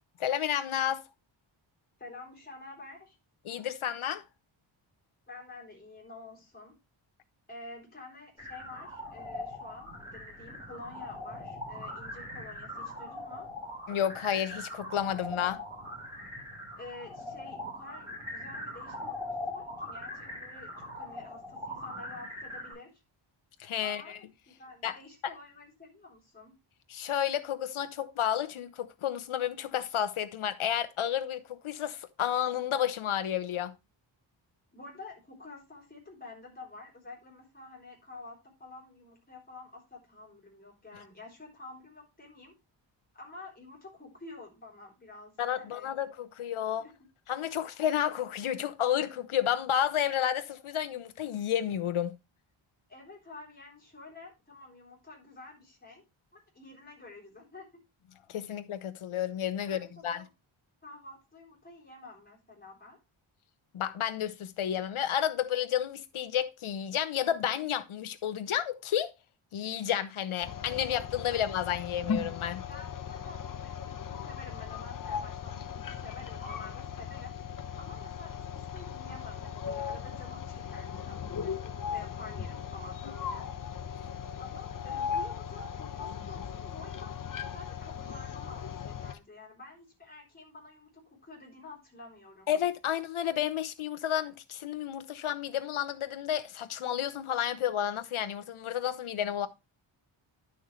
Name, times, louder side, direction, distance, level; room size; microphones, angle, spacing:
voice 1, 0.2-1.0 3.4-4.2 13.9-15.6 23.6-24.2 24.8-25.0 26.9-33.7 45.4-46.8 47.3-52.1 58.3-60.2 63.7-69.1 69.5-72.6 92.5-99.5, left 10 dB, 75° left, 1.1 m, -31 dB
voice 2, 2.0-3.2 5.3-6.7 7.5-13.5 16.8-23.0 23.8-26.5 34.7-42.5 43.1-46.0 46.8-46.9 52.9-56.0 56.3-57.7 59.6-60.2 60.8-63.0 71.3-71.6 72.6-77.3 77.8-81.2 81.4-83.5 84.4-87.1 87.5-92.5, left 3 dB, 20° left, 3.6 m, -49 dB
sound 1, 8.4-22.7, left 1 dB, 10° right, 5.8 m, -41 dB
sound 2, 70.4-89.2, left 7 dB, 40° left, 0.8 m, -38 dB
10.5 x 6.3 x 3.2 m
wide cardioid pair, 180°, 49 cm